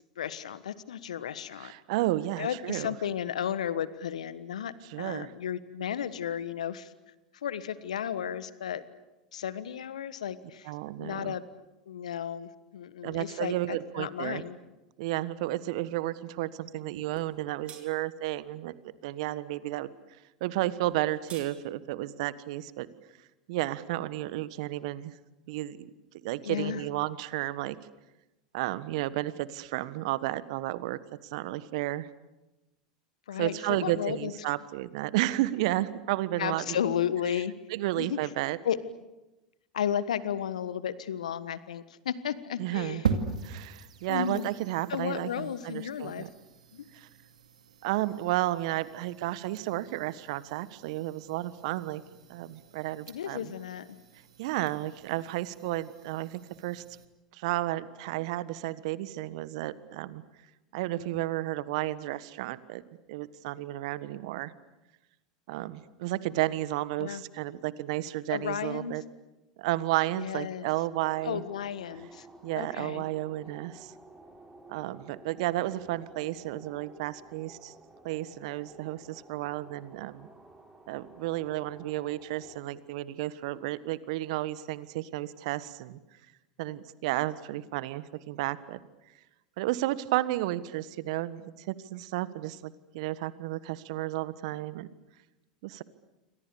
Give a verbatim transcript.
restaurant. That's not your restaurant. Oh, yeah, That would be true. something an owner would put in, not, uh, Sure. your manager, you know, f forty, fifty hours, but seventy hours? Like, Yeah, not no. a no, mm-mm, And that's he's you like, have a good "That's not point there. mine." Yeah, if it was if you're working towards something that you owned and that was your thing, then then, yeah, then maybe that would would probably feel better too if it if it was that case, but, yeah, not when you you can't even be, like, getting Yeah. any long-term, like, um, you know, benefits from all that all that work, that's not really fair. So it's Right, so probably a what good thing role you does stopped doing that. Yeah, probably been a lot Absolutely. big relief, I bet. It I let that go on a little bit too long, I think. Yeah. Yeah, well, that could happen, So I what I can roles in your understand life? that. Um, well, I mean, I I gosh, I used to work at restaurants, actually, it was a lot of fun, like, um, right out of, It is, um isn't it? yeah, like, out of high school, I uh, I think the first job I I had besides babysitting was at, um I don't know if you've ever heard of Lyons Restaurant, but it it's not even around anymore. Um, it was like a Denny's No. almost, kind of like a nicer Denny's a little bit. Orion's? Um, Lyons, like Yes. Oh, L-Y Lyons. yeah, Okay. L-Y-O-N-S. Um, but but, yeah, that was a fun place, it was a really fast-paced place, and I was the hostess for a while, and then, um, I really, really wanted to be a waitress, and, like, they made me go through, re like, reading all these things, taking all these tests, and then it's yeah, it was pretty funny looking back, but but it was so much fun being a waitress, you know, and the tips and stuff, and just, like, you know, talking to the customers all the time, and it was so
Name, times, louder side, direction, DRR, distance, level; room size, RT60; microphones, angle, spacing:
voice 1, 0.2-1.7 2.4-6.9 7.4-8.8 9.3-10.7 11.0-11.4 11.9-14.6 26.4-26.8 33.3-34.3 36.4-37.5 38.0-38.2 38.6-38.8 39.7-43.1 44.1-44.5 44.9-46.2 46.7-46.9 53.1-54.0 67.0-67.2 68.3-68.9 70.2-70.7 71.2-72.3 72.5-73.0, left 9 dB, 75° left, 15 dB, 1.4 m, -33 dB
voice 2, 1.6-2.9 4.8-5.3 10.6-11.3 13.0-14.4 15.0-19.9 20.4-22.9 23.5-25.1 25.5-25.9 26.2-27.8 28.5-31.0 31.3-32.1 33.3-36.8 37.7-38.6 42.6-43.0 43.4-46.3 46.9-47.1 47.8-52.0 52.3-53.5 54.4-56.8 57.3-60.2 60.7-62.8 63.1-64.5 65.5-69.0 69.6-71.4 72.4-73.9 74.7-77.7 78.0-80.3 80.9-86.0 86.6-88.8 89.6-94.9 95.6-95.8, right 16 dB, 60° right, 16 dB, 1.3 m, -32 dB
sound 1, 17.2-17.3 17.7-17.8 20.8-21.5, right 6 dB, 30° right, 5.4 m, -47 dB
sound 2, 43.1-57.1, right 6 dB, 80° right, 2.4 m, -41 dB
sound 3, 71.0-82.6, right 2 dB, 10° right, 4.8 m, -53 dB
28.5 x 25.0 x 7.0 m, 1.0 s
figure-of-eight pair, 80°, 4 cm